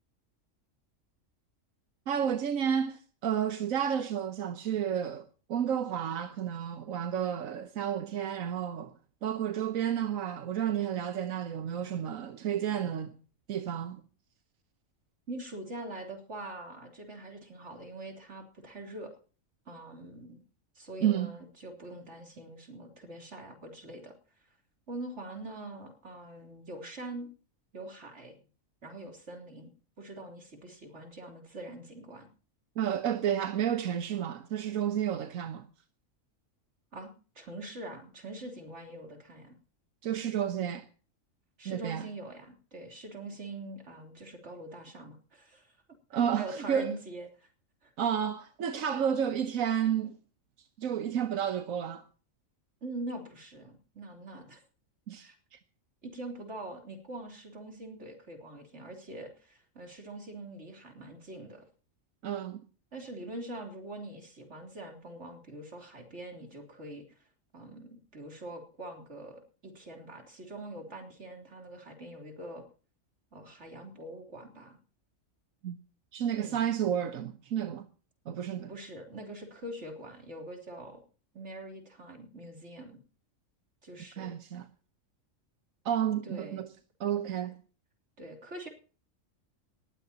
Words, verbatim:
还有我今年呃暑假的时候想去温哥华，可能玩个三五天，然后包括周边的话，我知道你很了解那里有没有什么推荐的地方？你暑假来的话，这边还是挺好的，因为它不太热，嗯，所以嗯呢就不用担心什么特别晒啊或之类的。温哥华呢，嗯，有山有海，然后有森林，不知道你喜不喜欢这样的自然景观呃呃，等一下，没有城市吗？它市中心有的看吗？啊？城市啊，城市景观也有的看呀。就市中心市中心那边？有呀，对，市中心啊，就是高楼大厦嘛，还有呃，唐人有街。呃，那差不多就一天，就一天不到就够了。嗯，那不是，那那一天不到，你逛市中心，对，可以逛一天，而且，呃，市中心离海蛮近的。嗯但是理论上，如果你喜欢自然风光，比如说海边，你就可以，嗯，比如说逛个一天吧，其中有半天，它那个海边有一个，呃，海洋博物馆吧。是那个 嗯，Science World 吗？是那个吗？哦，不是那个。不是，那个是科学馆，有个叫 Maritime Museum，就我看一是下。嗯，不不对，，OK。对，科学。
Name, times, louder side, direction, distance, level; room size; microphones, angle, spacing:
voice 1, 2.1-8.9 9.2-13.1 13.5-14.0 21.0-21.3 32.8-35.7 40.0-40.9 41.6-42.1 46.1-47.0 48.0-50.2 50.6-52.0 55.1-55.6 62.2-62.6 75.6-75.8 76.1-77.9 78.3-78.7 84.2-84.7 85.8-86.7 87.0-87.6, right 9 dB, 90° right, 1.3 m, -31 dB
voice 2, 15.3-19.1 19.7-20.4 20.8-24.1 24.4-24.5 24.9-27.3 27.7-28.4 28.8-29.7 30.0-32.3 36.9-39.6 41.6-45.8 46.1-47.5 47.8-47.9 52.8-54.6 55.2-55.4 56.0-61.6 62.9-67.2 67.5-72.6 73.3-74.8 76.3-76.6 78.7-81.0 81.3-83.0 83.8-84.3 86.2-86.6 88.2-88.7, right 2 dB, 60° right, 3.8 m, -44 dB
20.0 x 15.0 x 2.9 m
omnidirectional pair, 1.4 m